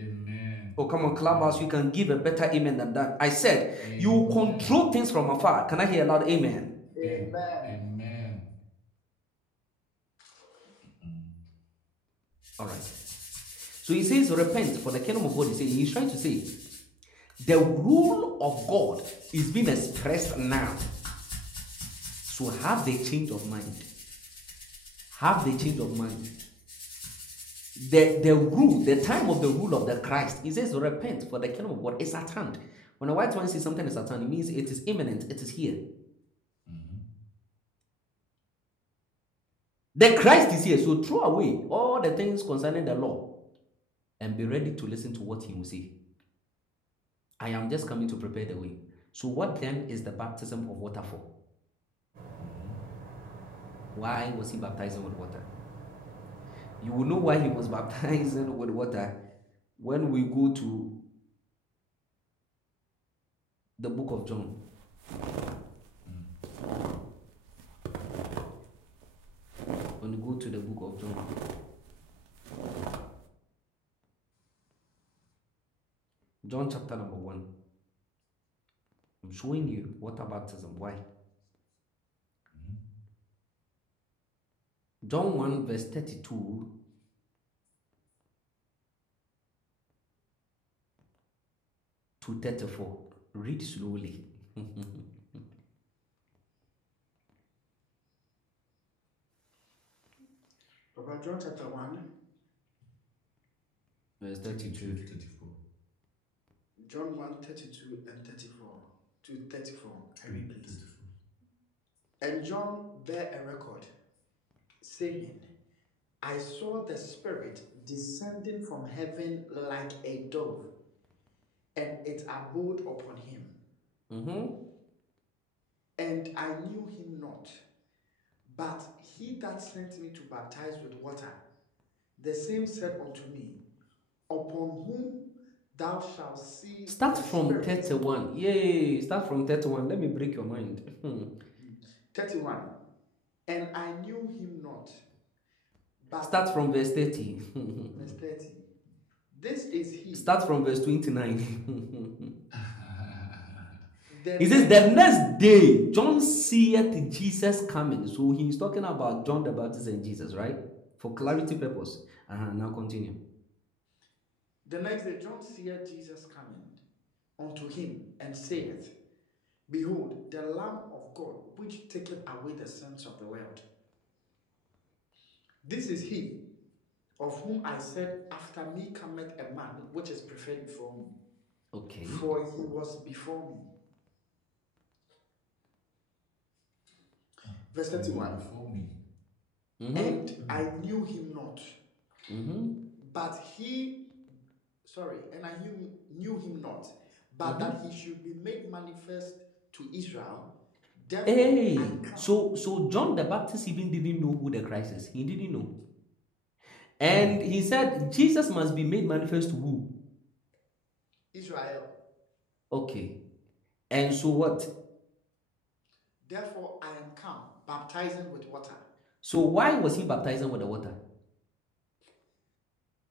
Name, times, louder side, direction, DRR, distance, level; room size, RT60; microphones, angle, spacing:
voice 1, 0.0-1.6 3.8-4.8 7.0-7.2 7.6-8.5 11.0-11.3 36.7-37.0 52.4-52.8 66.0-66.3 79.6-79.7 82.5-82.8 104.4-105.6 110.3-111.1 152.5-154.3 181.9-182.0 187.4-187.6 187.9-188.9 190.4-190.6 207.0-207.3, left 1 dB, 50° left, -2 dB, 1.0 m, -40 dB
voice 2, 0.8-6.7 12.6-12.8 13.8-16.4 17.4-19.0 19.3-20.8 22.3-23.8 25.1-26.3 27.8-32.6 33.0-35.7 40.0-43.2 44.2-45.8 47.4-48.7 49.1-51.2 54.0-55.4 56.8-59.1 59.8-60.9 63.8-64.5 70.0-71.2 76.4-77.4 79.2-81.0 85.0-86.6 92.2-92.9 93.3-94.2 94.6-95.0 104.2-104.5 104.8-104.9 124.1-124.5 137.0-140.8 141.0-141.3 146.3-148.1 150.3-152.3 154.4-160.6 161.0-162.0 162.3-163.1 181.7-182.2 189.8-190.1 192.3-192.7 197.4-197.7 201.3-205.7 206.7-209.8 212.7-213.1 213.9-214.6 219.2-220.9, left 1 dB, 5° left, 1 dB, 0.4 m, -27 dB
voice 3, 7.0-7.8 10.2-10.8 100.7-102.0 106.8-108.9 109.2-110.8 112.2-113.9 114.8-115.5 116.2-120.7 121.8-123.5 126.0-127.6 128.5-131.4 132.2-133.6 134.3-135.2 135.7-138.0 141.6-142.9 143.5-145.0 146.0-146.3 147.9-148.6 149.3-150.3 154.1-155.2 161.2-161.5 164.6-166.7 167.4-168.9 169.7-173.5 175.2-175.4 175.6-176.3 177.2-181.1 182.0-183.6 186.9-187.0 187.4-188.3 189.9-191.8 192.1-192.5 193.0-193.9 194.3-194.4 194.9-199.3 199.7-200.4 200.9-202.3 211.3-211.9 216.2-218.8 222.0-222.1, left 4 dB, 85° left, 2 dB, 1.0 m, -38 dB
sound 1, 12.4-16.8 17.3-18.2 18.4-30.3, left 1 dB, 25° left, 1.1 m, -43 dB
sound 2, 52.1-58.5, right 3 dB, 45° right, 0.8 m, -45 dB
sound 3, 64.1-64.3 64.7-65.6 65.8-67.1 67.5-68.7 69.0-70.7 71.0-73.0, right 6 dB, 85° right, 0.5 m, -37 dB
3.8 x 2.3 x 4.4 m, 0.79 s
cardioid pair, 145°, 20 cm